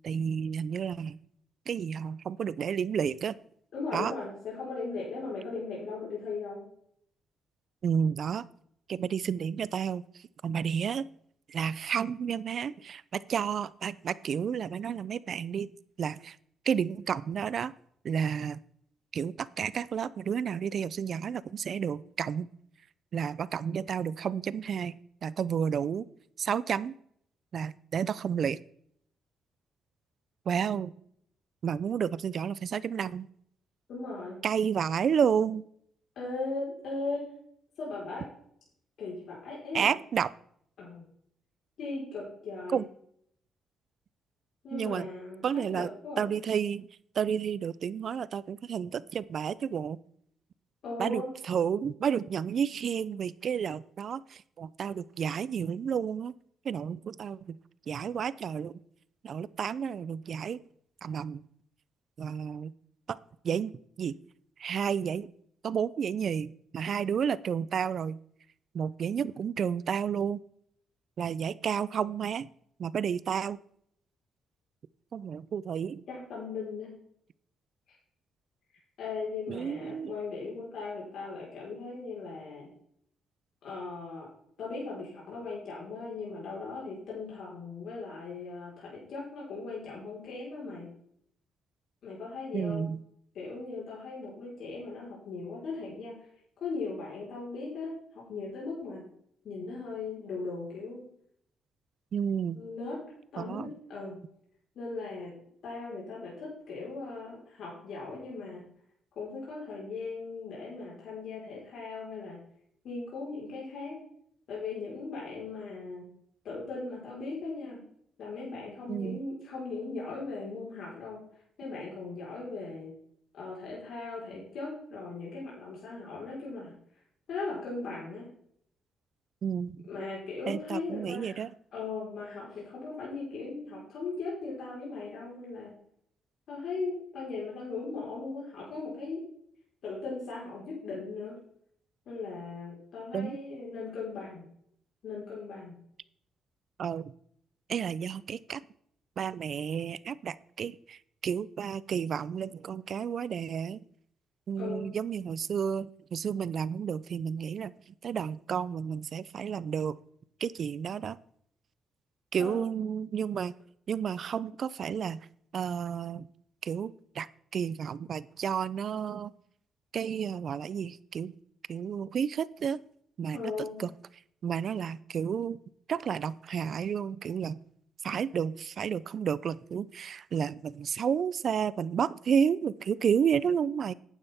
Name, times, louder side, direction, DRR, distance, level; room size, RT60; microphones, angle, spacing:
voice 1, 0.0-1.2 1.7-3.4 3.9-4.1 7.8-8.5 8.9-10.0 10.4-11.1 11.5-15.7 16.0-16.4 16.7-17.7 18.0-18.6 19.1-22.5 23.1-25.0 25.2-26.0 26.4-26.9 27.5-28.6 30.5-30.9 31.6-33.3 34.4-35.6 39.7-40.3 42.7-42.9 44.7-45.1 45.4-45.9 46.2-46.9 47.1-50.0 51.0-56.3 56.6-57.6 57.9-58.8 59.2-60.6 61.0-61.4 62.2-62.7 63.1-63.2 63.4-63.7 64.0-64.1 64.6-65.3 65.6-68.2 68.7-70.4 71.2-72.5 72.8-73.6 75.1-76.0 79.5-80.2 92.5-93.0 102.1-102.6 103.4-103.7 118.9-119.2 129.4-129.8 130.5-131.5 143.1-143.4 146.8-147.1 147.7-148.6 149.2-153.8 154.5-157.7 158.0-160.0 160.4-161.2 162.3-163.5 163.9-165.3 165.5-166.2 166.6-167.3 167.5-169.3 169.9-171.3 171.7-172.8 173.2-173.4 173.8-173.9 174.4-175.6 175.9-177.6 178.0-183.9, right 7 dB, 55° right, 19 dB, 0.5 m, -31 dB
voice 2, 3.7-6.6 33.9-34.4 36.2-37.3 37.8-38.2 39.0-39.9 40.8-41.0 41.8-42.8 44.6-45.4 45.7-46.3 50.8-51.3 76.1-76.9 77.9-78.0 79.0-82.7 83.6-84.3 84.6-90.9 92.0-92.9 93.3-96.1 96.6-97.9 98.3-99.0 99.4-101.0 102.5-103.0 103.3-104.2 104.8-105.3 105.6-108.6 109.2-112.4 112.8-114.0 114.5-116.1 116.4-117.8 118.2-121.2 121.6-122.9 123.4-126.7 127.3-128.3 129.9-131.4 131.7-135.7 136.5-139.2 139.8-141.4 142.1-144.4 145.0-145.7 154.6-154.9 162.4-162.6 173.3-173.8, left 3 dB, 70° left, -5 dB, 4.4 m, -38 dB
11.0 x 9.7 x 3.6 m, 0.67 s
cardioid pair, 90°, 0 cm